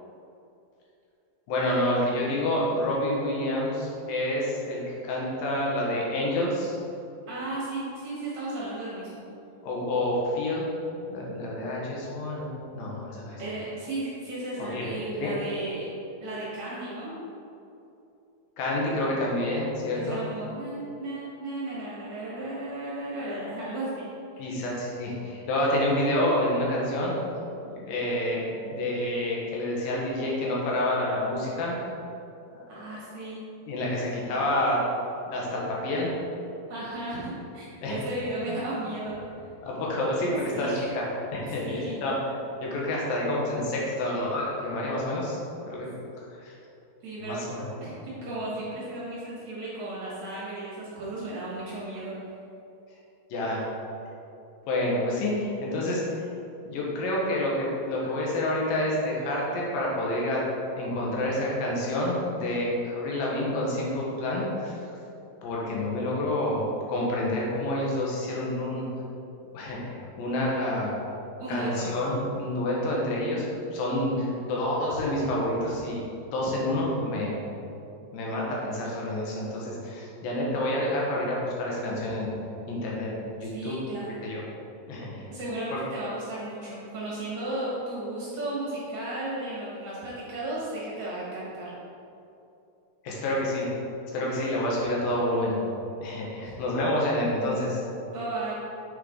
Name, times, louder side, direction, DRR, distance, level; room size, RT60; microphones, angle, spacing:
voice 1, 1.5-6.8 9.6-10.6 11.1-13.4 14.6-14.9 15.2-15.3 18.6-20.2 24.4-27.1 27.6-31.8 32.7-33.0 33.7-34.8 35.3-36.1 37.8-38.0 38.5-38.6 39.6-41.0 41.3-42.1 42.6-45.4 45.7-45.9 46.4-46.5 47.2-47.8 53.3-53.6 54.6-56.3 56.6-60.4 60.8-64.9 65.4-68.9 69.5-71.0 71.5-73.4 73.7-76.0 76.3-77.3 78.1-82.3 82.7-83.1 83.4-83.8 84.2-84.4 84.9-85.3 85.7-85.8 93.0-93.7 94.1-95.5 96.0-97.8, left 1 dB, 80° left, -4 dB, 3.0 m, -28 dB
voice 2, 7.3-9.2 13.4-15.9 16.2-17.1 19.9-24.1 32.7-33.4 36.7-39.2 40.5-40.9 41.6-42.1 42.8-42.9 47.0-47.4 47.8-52.2 71.4-71.9 83.5-84.2 85.3-91.7 96.4-96.5 98.1-98.5, right 2 dB, 60° right, -7 dB, 2.4 m, -34 dB
6.7 x 6.5 x 3.9 m, 2.8 s
omnidirectional pair, 4.1 m